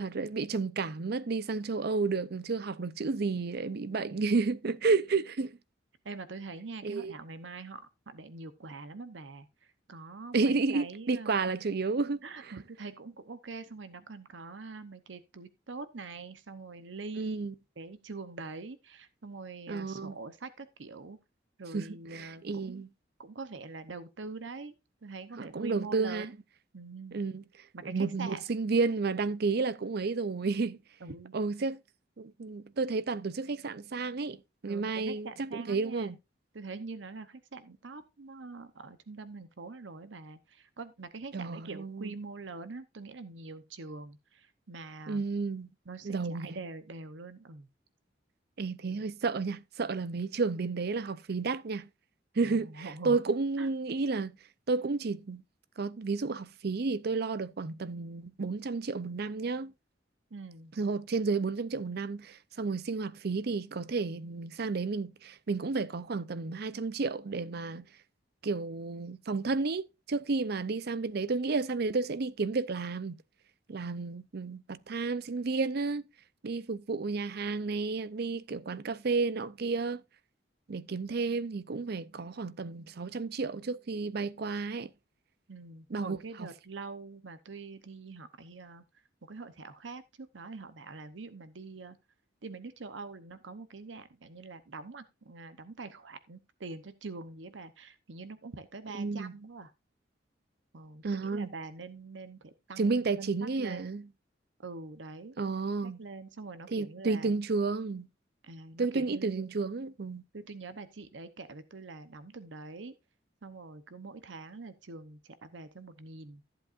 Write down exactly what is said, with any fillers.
rồi bị trầm cảm mất, đi sang châu Âu được chưa học được chữ gì lại bị bệnh. Em mà tôi thấy nha, cái hội Ê, thảo ngày mai họ họ để nhiều quà lắm á bà. Có mấy cái đi quà là chủ yếu. ừ, tôi thấy cũng cũng ok, xong rồi nó còn có à, mấy cái túi tốt này, xong rồi ly Ừ. cái trường đấy, xong rồi Ờ. à, sổ sách các kiểu, rồi à, cũng Ý, cũng có vẻ là đầu tư đấy, tôi thấy có họ vẻ cũng quy đầu mô tư ha. lớn. Ừ. Ừ. Mà cái khách một một sạn. sinh viên mà đăng ký là cũng ấy rồi. Ừ. Ồ chắc tôi thấy toàn tổ chức khách sạn sang ấy, ngày Ừ, cái khách mai sạn chắc cũng sang lắm thấy đúng nha. không? Tôi thấy như nó là khách sạn top ờ, ở trung tâm thành phố đó rồi ấy bà. Có mà cái khách Trời sạn đấy kiểu ơi. quy mô lớn á, tôi nghĩ là nhiều trường mà Ừ. nó sẽ Giàu nhỉ. trải đều đều luôn. Ừ. Ê, thế hơi sợ nha, sợ là mấy trường đến đấy là học phí đắt nha. Tôi Ồ. cũng nghĩ là tôi cũng chỉ có ví dụ học phí thì tôi lo được khoảng tầm bốn trăm triệu một năm nhá. Ừ. Rồi trên dưới bốn trăm triệu một năm, xong rồi sinh hoạt phí thì có thể mình sang đấy mình mình cũng phải có khoảng tầm hai trăm triệu để mà kiểu phòng thân ý, trước khi mà đi sang bên đấy tôi nghĩ là sang bên đấy tôi sẽ đi kiếm việc làm làm ừ, part time sinh viên á, đi phục vụ nhà hàng này, đi kiểu quán cà phê nọ kia để kiếm thêm thì cũng phải có khoảng tầm sáu trăm triệu trước khi bay qua ấy, Ừ. bao Hồi gồm cái học đợt phí. lâu mà tôi đi hỏi ờ, một cái hội thảo khác trước đó, thì họ bảo là ví dụ mà đi ờ, đi mấy nước châu Âu là nó có một cái dạng kiểu như là đóng mặt à, đóng tài khoản tiền cho trường gì ấy bà, hình như nó cũng phải tới ba Ừ. trăm quá à. Ờ, À, tôi nghĩ là bà nên nên phải chứng tăng minh tài ngân chính sách ấy à? lên. Ừ đấy, Ờ, tăng ngân sách lên, xong rồi nó kiểu thì như tùy là từng trường, à, nó tôi tôi kiểu nghĩ tùy như từng trường ấy. Ừ. tôi tôi nhớ bà chị đấy kể với tôi là đóng từng đấy, xong rồi cứ mỗi tháng là trường trả về cho một nghìn.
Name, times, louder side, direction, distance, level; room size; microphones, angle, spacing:
voice 1, 0.0-5.5 6.8-7.1 10.3-12.5 17.2-17.5 19.7-20.2 21.7-22.9 25.4-26.3 27.1-27.4 27.8-30.8 31.3-31.8 32.2-36.2 41.3-42.1 45.1-45.7 46.0-46.6 48.6-51.9 52.4-54.4 54.7-55.4 55.8-59.7 60.8-67.9 68.4-73.2 73.7-76.0 76.4-80.0 80.7-84.9 85.9-86.5 98.9-99.3 101.0-101.5 102.8-104.0 105.4-106.0 106.7-108.1 108.8-110.2, right 4 dB, 60° right, 0.6 m, -31 dB
voice 2, 6.0-11.7 12.2-17.4 17.8-21.2 21.6-22.8 23.2-24.7 25.0-26.3 26.7-27.2 27.7-28.4 31.0-31.3 34.7-36.1 36.5-45.2 45.9-47.7 48.9-49.0 52.4-53.2 53.6-53.7 60.3-60.7 81.0-81.2 85.5-88.8 89.2-92.0 92.4-99.7 100.7-103.9 104.6-107.3 108.4-109.6 110.3-112.9 113.4-116.4, right 3 dB, 90° right, 0.9 m, -44 dB
14.5 x 7.9 x 2.5 m
head